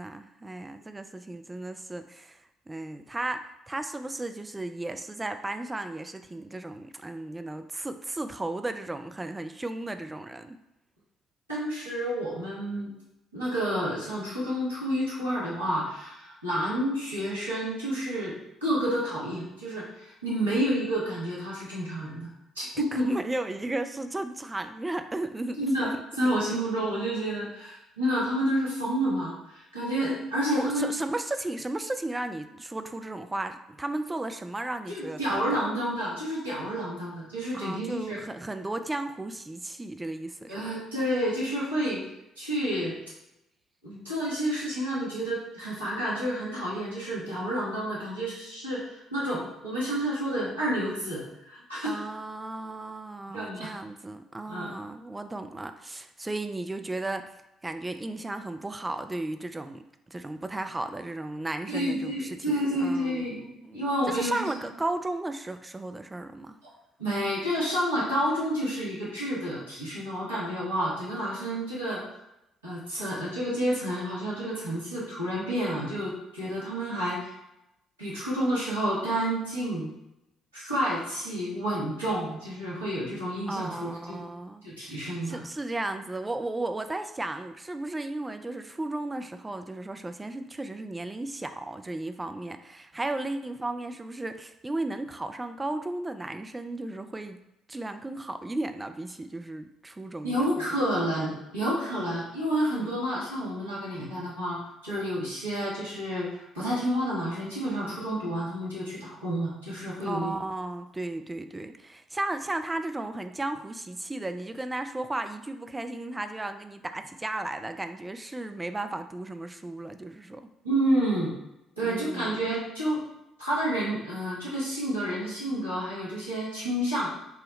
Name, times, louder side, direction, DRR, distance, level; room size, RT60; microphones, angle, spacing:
voice 1, 0.0-10.6 22.9-26.0 26.4-26.6 30.6-35.6 37.5-40.7 51.8-57.3 57.6-59.8 60.1-66.6 83.5-97.4 97.7-100.8 102.0-102.1 102.8-103.0 110.0-120.5 121.8-122.5, right 2 dB, 20° right, 8 dB, 0.3 m, -35 dB
voice 2, 11.5-12.9 13.3-18.3 18.6-22.3 22.5-23.1 25.6-25.9 26.2-30.9 34.9-38.2 40.5-42.0 42.4-43.0 43.8-52.0 53.3-53.7 54.5-54.7 61.7-64.5 67.0-72.0 72.6-77.3 78.0-79.9 80.5-84.2 84.6-85.4 100.2-110.3 120.6-121.3 121.8-123.0 123.4-127.1, equal, 90° right, -8 dB, 1.0 m, -29 dB
3.5 x 2.2 x 4.0 m, 0.89 s
figure-of-eight pair, 45°, 0 cm